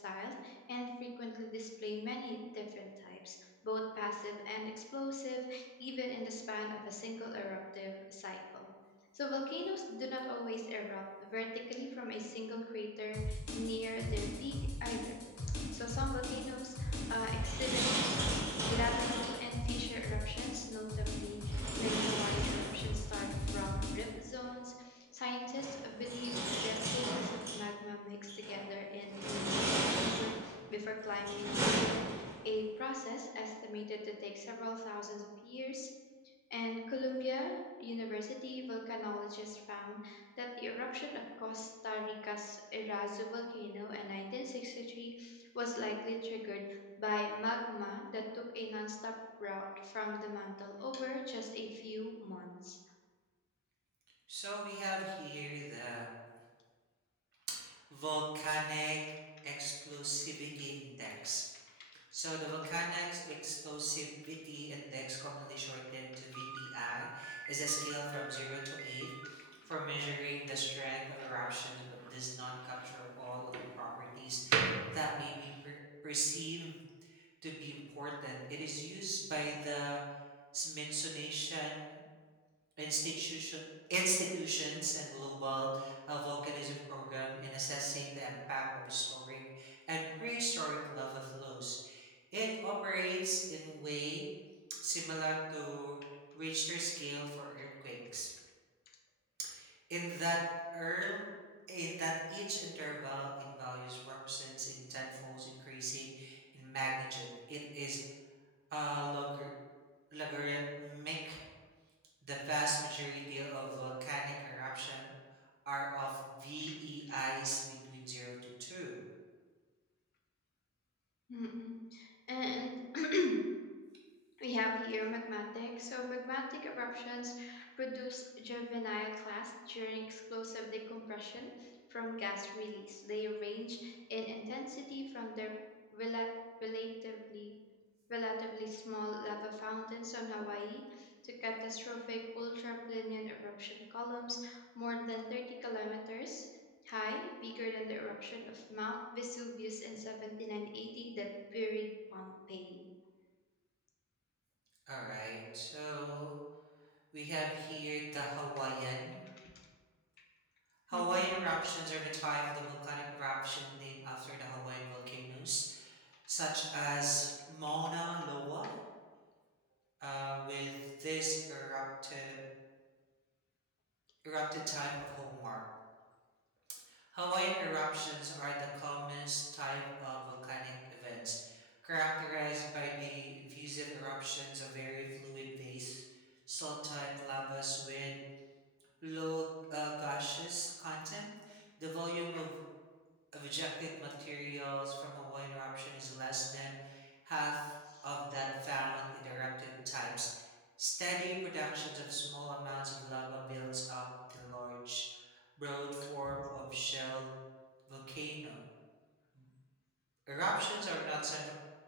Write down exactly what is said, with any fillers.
style and frequently display many different types, both passive and explosive, even in the span of a single eruptive cycle. So, volcanoes do not always erupt vertically from a single crater near their peak either. So, some volcanoes uh, exhibit lateral and fissure eruptions, notably many Hawaiian eruptions start from rift zones. Scientists believe that phases of magma mix together in a chamber before climbing upward, a process estimated to take several thousands of years. And Columbia University volcanologists found that the eruption of Costa Rica's Irazu volcano in nineteen sixty-three was likely triggered by magma that took a nonstop route from the mantle over just a few months. So we have here the volcanic explosivity index. So the volcanic explosivity index, commonly shortened to V E I, is a scale from zero to eight for measuring the strength of eruptions but does not capture all of the properties that may be per- perceived to be important. It is used by the Smithsonian institution institutions and global uh, volcanism program in assessing the impact of historic and prehistoric lava flows. It operates in a way similar to Richter scale for earthquakes, in that earl in that each interval in values represents in tenfolds increasing in magnitude. It is uh, logar- logarithmic. The vast majority of volcanic eruption are of V E Is between zero to two. Mm-mm. And we have here magmatic. So, magmatic eruptions produce juvenile clast during explosive decompression from gas release. They range in intensity from the rela- relatively relatively small lava fountains on Hawaii to catastrophic ultra-plinian eruption columns more than thirty kilometers high, bigger than the eruption of Mount Vesuvius in seventy-nine A D that buried Pompeii. All right, so we have here the Hawaiian. Hawaiian Mm-mm. eruptions are the type of the volcanic eruption named after the Hawaiian volcanoes, such as Mauna Loa, uh, with this eruptive, erupted type of hallmark. Hawaiian eruptions are the calmest type of volcanic events, characterized by the effusive eruptions of very fluid based salt type lavas with low uh, gaseous content. The volume of of ejected materials from Hawaiian eruption is less than half of that found in the erupted types. Steady productions of small amounts of lava builds up the large, broad form of shelled volcano. Eruptions are not central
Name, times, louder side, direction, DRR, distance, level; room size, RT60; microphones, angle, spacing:
voice 1, 0.0-3.4 3.6-8.7 9.1-15.2 15.7-17.9 18.7-35.9 36.5-49.1 49.4-52.8 61.9-62.0 66.3-66.4 69.2-69.4 96.0-96.1 116.7-116.8 121.3-123.4 124.4-135.7 135.9-136.3 136.6-137.5 138.1-146.5 146.8-152.8 159.4-159.5 160.2-160.3 160.9-161.3 168.6-168.7 192.3-192.4 205.6-205.7, left 2 dB, 45° left, 3 dB, 0.4 m, -41 dB
sound 1, 13.1-24.1, left 1 dB, 80° left, 0.7 m, -39 dB
sound 2, 16.9-19.5 21.5-23.1 24.5-24.6 25.6-27.6 28.3-28.7 29.1-30.6 31.1-32.5, right 1 dB, 15° right, 0.5 m, -36 dB
voice 2, 54.3-56.1 57.5-59.0 59.4-61.4 62.1-76.8 77.1-80.0 80.5-82.0 82.8-83.6 83.9-94.3 94.8-96.0 96.3-98.3 99.4-100.4 100.7-101.2 101.7-108.0 108.7-109.5 110.1-111.4 112.3-115.1 115.7-119.0 154.9-156.3 157.1-159.3 160.9-168.8 170.0-172.3 174.2-175.6 176.9-186.0 186.5-188.2 189.0-192.6 193.3-197.8 198.0-200.5 200.8-204.0 204.3-205.0 205.3-207.3 207.9-208.6 210.3-211.5, right 2 dB, 50° right, -3 dB, 0.7 m, -40 dB
Slam, 66.3-75.7, right 6 dB, 80° right, 0.3 m, -42 dB
3.7 x 2.0 x 3.9 m, 1.4 s
head